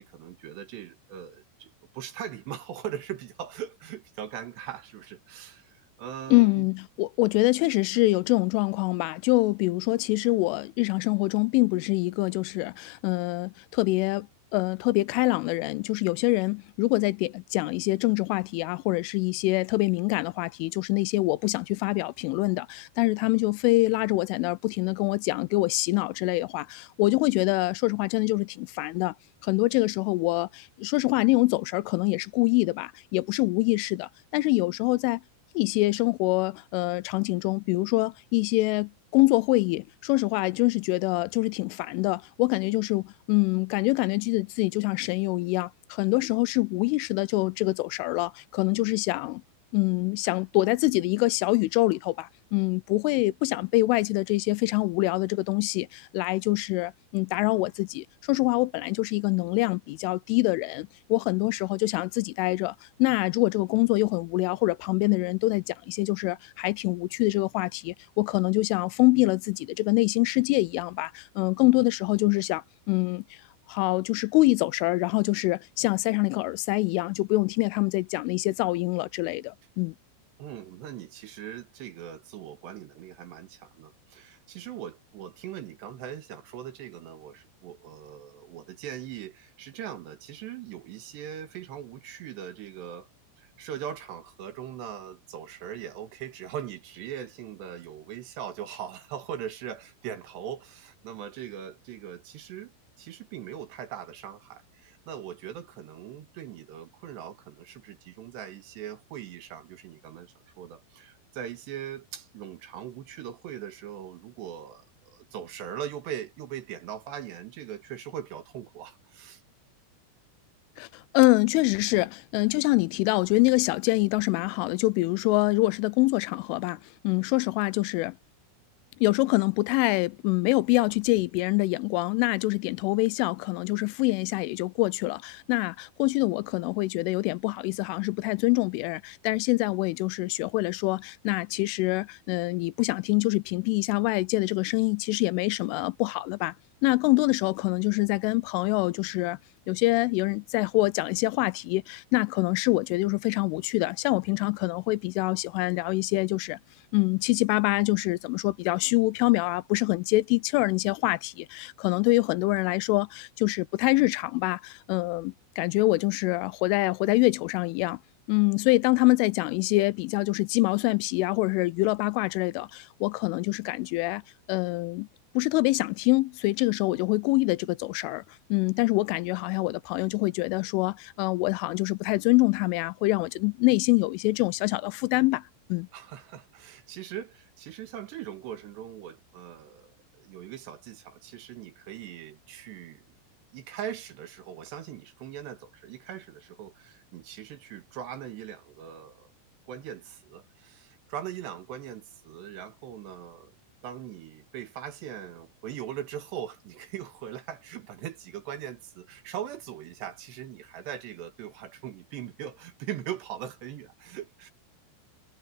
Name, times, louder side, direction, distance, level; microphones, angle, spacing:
voice 1, 0.0-6.7 80.4-93.1 93.4-102.7 103.0-119.4 121.9-122.1 185.9-189.9 190.2-193.2 193.5-199.3 199.7-203.5 203.8-214.5, right 10 dB, 70° right, 3.5 m, -40 dB
voice 2, 6.3-14.3 14.5-29.1 29.4-35.2 35.5-49.4 49.7-73.4 73.7-79.9 120.8-126.8 127.0-128.2 129.0-146.5 146.8-149.4 149.7-156.6 156.9-168.0 168.3-174.2 174.5-175.1 175.4-178.2 178.5-185.4 185.7-185.9, left 22 dB, 85° left, 3.1 m, -25 dB
omnidirectional pair, 5.6 m